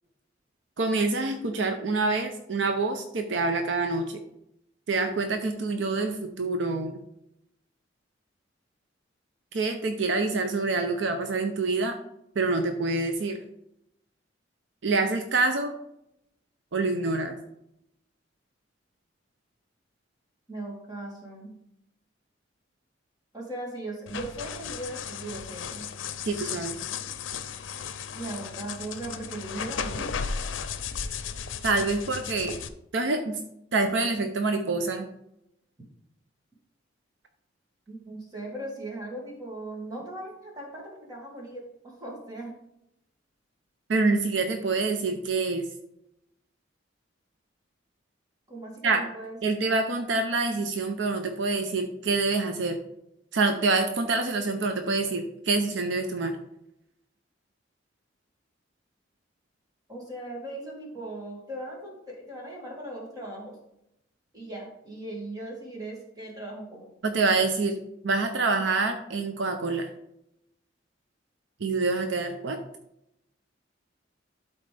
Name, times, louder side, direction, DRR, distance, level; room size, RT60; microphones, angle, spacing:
voice 1, 0.8-4.2 4.9-7.0 9.5-12.0 12.4-13.4 14.8-15.7 16.7-17.4 26.2-26.8 31.6-32.6 32.9-33.4 33.7-35.1 43.9-45.6 48.8-49.0 49.4-52.8 53.3-56.3 67.0-67.8 68.0-69.9 71.6-72.6, right 3 dB, 70° right, 6 dB, 0.6 m, -26 dB
voice 2, 20.5-21.5 23.3-25.9 28.1-30.2 37.9-42.6 48.5-49.5 59.9-63.6 64.3-66.9, right 1 dB, 20° right, -2 dB, 2.2 m, -38 dB
sound 1, 24.1-32.7, left 6 dB, 90° left, 0.5 m, -35 dB
12.0 x 4.3 x 3.3 m, 0.80 s
head